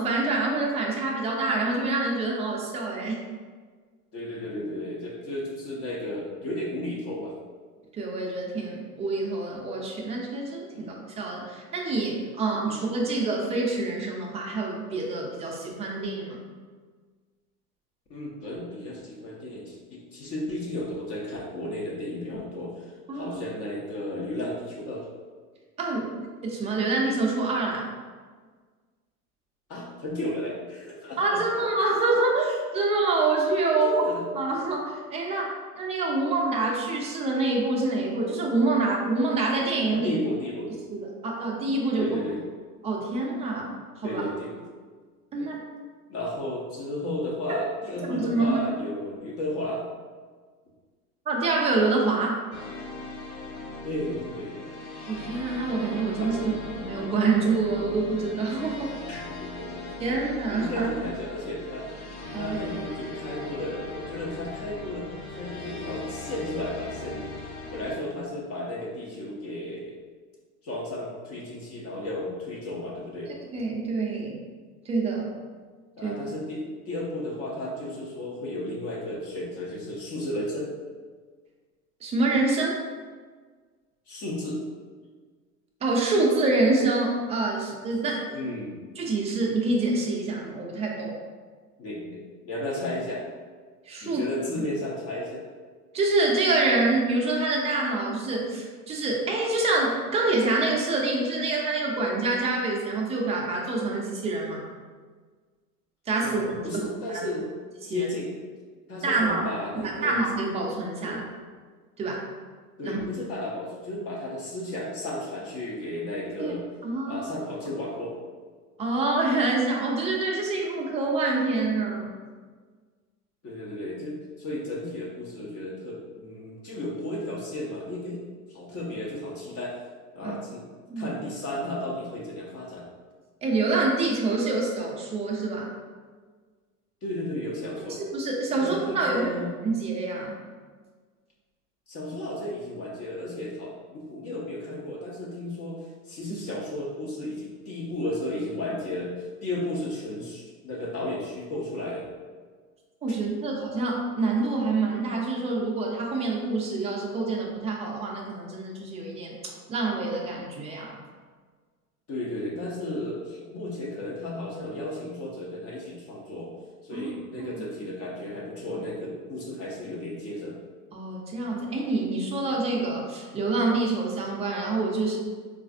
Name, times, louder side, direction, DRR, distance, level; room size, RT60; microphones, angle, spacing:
voice 1, 0.0-3.2 8.0-16.4 23.1-23.4 25.8-26.1 26.4-27.8 31.2-34.0 34.3-40.1 40.9-42.2 42.8-44.2 45.3-45.6 48.1-48.6 51.3-52.4 55.1-56.4 56.8-58.9 60.0-60.9 62.3-62.6 73.5-74.4 74.9-75.3 76.0-76.2 82.0-82.8 85.8-88.2 89.0-91.2 93.9-94.2 95.9-104.6 106.1-107.2 107.8-108.1 109.0-109.4 109.8-111.2 112.0-112.2 112.8-113.1 116.4-116.5 116.8-117.3 118.8-122.1 130.2-130.4 130.9-131.1 133.4-135.7 137.9-139.3 139.6-140.3 146.3-146.4 153.0-159.4 159.7-161.0 166.9-167.1 167.4-167.7 170.9-175.2, right 3 dB, 15° right, -1 dB, 0.4 m, -26 dB
voice 2, 4.1-7.3 10.7-10.9 18.1-22.9 23.1-25.1 29.7-31.4 33.8-34.2 39.9-40.7 42.0-42.4 44.0-44.6 45.3-45.5 46.1-49.8 53.8-54.5 56.2-56.5 59.1-59.8 60.5-61.9 62.3-67.3 67.7-69.9 70.6-73.3 76.0-80.7 84.1-84.6 88.3-88.8 91.8-93.2 94.0-95.4 106.2-107.5 107.9-108.3 108.9-110.2 111.0-111.2 112.8-116.6 117.1-118.1 123.4-128.2 128.5-129.8 130.1-130.7 131.0-132.8 137.0-138.0 138.6-139.5 141.9-152.1 153.1-153.2 162.1-166.5 166.8-170.6, left 1 dB, 30° left, -3 dB, 0.7 m, -34 dB
sound 1, 52.5-68.0, left 2 dB, 60° left, 1.2 m, -39 dB
3.9 x 2.5 x 2.4 m, 1.5 s
hypercardioid pair, 105°, 45 cm